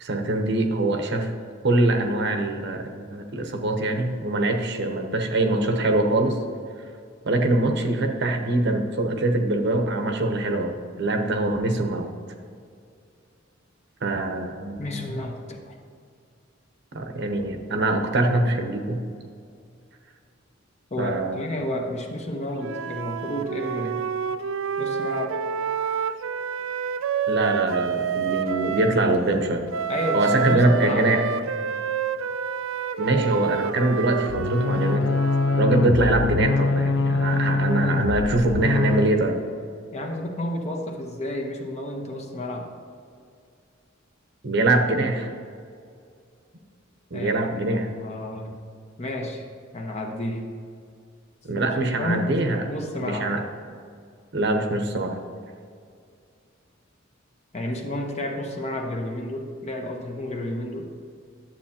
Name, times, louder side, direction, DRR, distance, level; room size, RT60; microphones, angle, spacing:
voice 1, 0.0-1.3 1.6-6.4 7.2-12.1 14.0-15.2 16.9-19.0 21.0-21.4 27.3-29.6 30.1-31.2 33.0-35.2 35.5-39.4 44.4-45.3 47.1-47.9 51.4-52.6 53.0-53.4 54.3-55.2, right 2 dB, 60° right, 4 dB, 0.8 m, -23 dB
voice 2, 14.8-15.8 20.9-24.0 24.8-25.4 29.9-31.1 39.9-42.7 47.1-48.5 49.0-49.4 49.7-50.4 51.5-52.4 52.7-53.3 57.5-60.9, left 1 dB, 35° left, 2 dB, 1.0 m, -31 dB
Wind instrument woodwind instrument, 22.6-29.0 29.7-35.7, right 6 dB, 80° right, 0.4 m, -28 dB
sound 1, 34.3-39.2, left 3 dB, 65° left, 0.3 m, -24 dB
11.5 x 7.4 x 2.9 m, 2.3 s
head